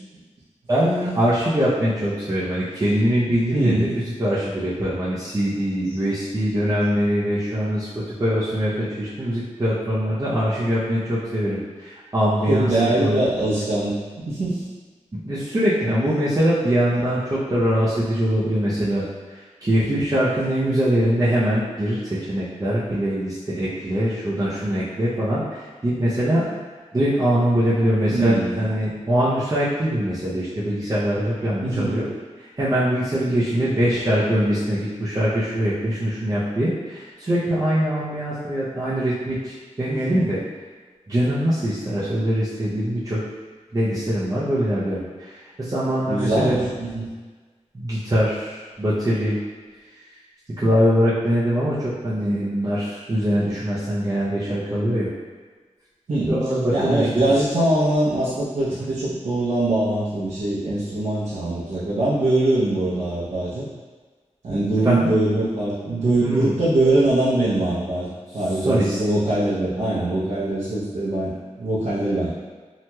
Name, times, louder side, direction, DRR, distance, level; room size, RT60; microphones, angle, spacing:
voice 1, 0.7-13.2 15.1-26.5 26.9-32.1 32.4-40.4 41.1-43.2 43.7-46.7 47.7-49.4 50.6-55.1 56.3-57.2 58.8-58.9 64.8-65.1 66.2-66.6 68.6-68.9, equal, 30° right, -10 dB, 0.6 m, -23 dB
voice 2, 12.5-14.0 14.3-14.6 17.0-17.2 28.1-28.5 31.6-32.0 39.9-40.2 46.1-47.1 56.1-56.3 56.7-63.6 64.4-71.3 71.6-72.3, right 2 dB, 85° right, -12 dB, 0.7 m, -22 dB
3.0 x 2.8 x 2.2 m, 1.4 s
wide cardioid pair, 80°, 12 cm